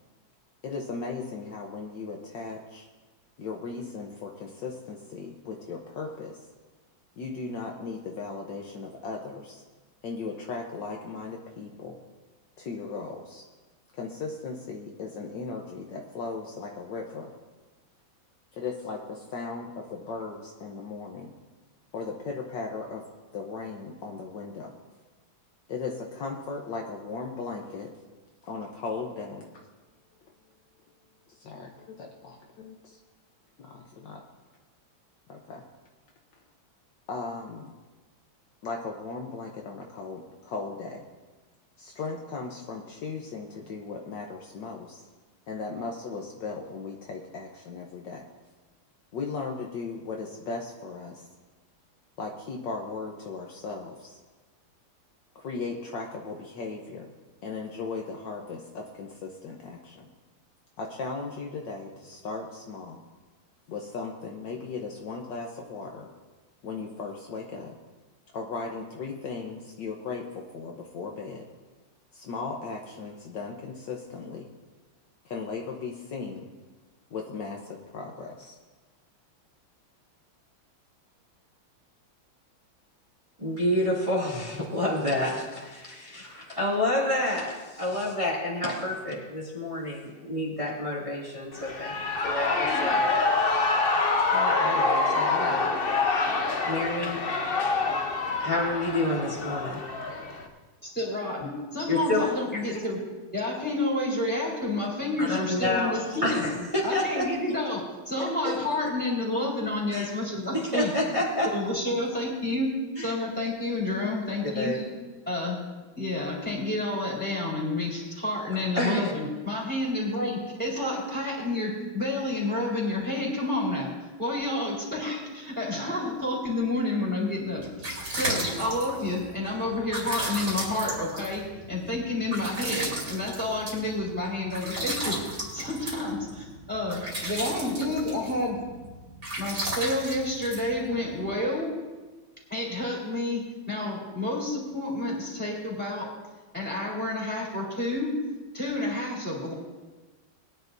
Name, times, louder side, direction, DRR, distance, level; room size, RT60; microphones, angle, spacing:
voice 1, 0.6-2.8 3.4-6.4 7.2-9.6 10.0-12.0 12.6-13.4 13.9-17.3 18.5-21.3 21.9-23.0 23.3-24.7 25.7-27.9 28.4-29.5 31.3-33.0 33.6-34.2 35.3-35.6 37.1-37.7 38.6-41.0 41.8-45.0 45.5-48.3 49.1-51.3 52.2-54.2 55.3-57.1 57.4-60.1 60.8-63.0 63.7-66.1 66.6-67.7 68.3-71.4 72.1-74.5 75.2-76.5 77.1-78.6, left 4 dB, 65° left, 1 dB, 1.5 m, -37 dB
voice 2, 83.4-91.9 92.2-93.2 94.3-95.7 96.7-97.2 98.4-99.8 101.9-102.3 105.2-105.9 106.2-107.3 108.2-108.6 109.9-110.1 110.5-111.5 113.0-113.1 114.5-114.8 118.8-119.1, left 1 dB, 15° right, -7 dB, 2.4 m, -29 dB
Shout / Cheering, 91.5-100.5, left 3 dB, 40° left, 0.8 m, -26 dB
voice 3, 100.8-103.0 103.3-106.4 106.8-110.9 111.5-112.7 113.0-114.7 115.3-115.6 116.0-123.9 124.2-127.6 128.1-135.2 135.5-138.6 139.4-141.7 142.5-146.1 146.5-148.1 148.5-149.5, left 2 dB, 5° left, -3 dB, 3.8 m, -29 dB
sound 1, 127.4-141.3, right 1 dB, 50° right, 3.3 m, -35 dB
21.0 x 10.5 x 2.7 m, 1.2 s
omnidirectional pair, 2.2 m